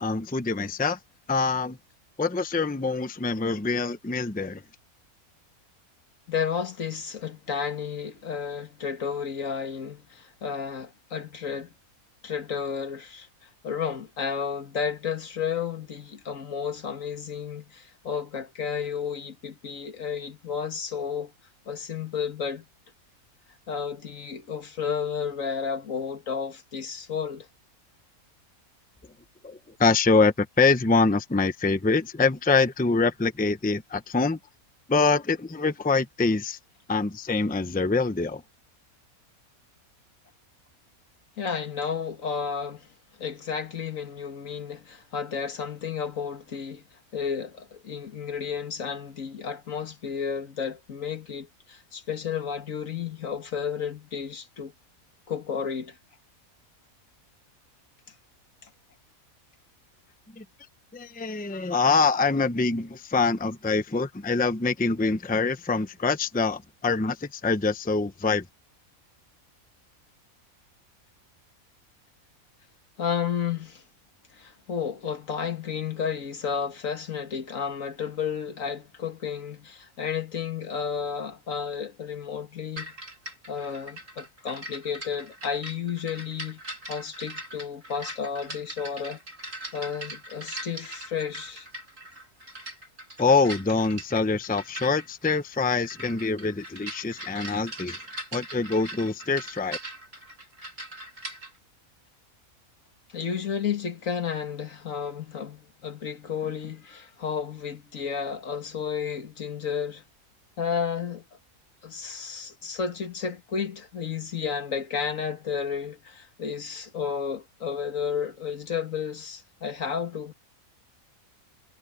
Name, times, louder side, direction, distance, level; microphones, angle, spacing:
voice 1, 0.0-1.0 1.3-1.8 2.2-4.6 29.4-34.4 34.9-36.6 36.9-38.4 60.4-60.5 60.9-68.4 93.2-98.0 98.3-99.8, left 4 dB, 10° left, 0.7 m, -25 dB
voice 2, 6.3-11.7 12.2-21.3 21.7-22.7 23.7-27.5 41.4-42.9 43.2-54.7 55.3-56.0 58.6-58.7 73.0-73.8 74.3-82.9 83.5-86.6 86.9-89.2 89.7-91.7 103.1-110.0 110.6-111.2 111.8-120.3, left 7 dB, 65° left, 2.0 m, -32 dB
sound 1, 82.8-101.5, right 1 dB, 60° right, 6.4 m, -41 dB
omnidirectional pair, 1.5 m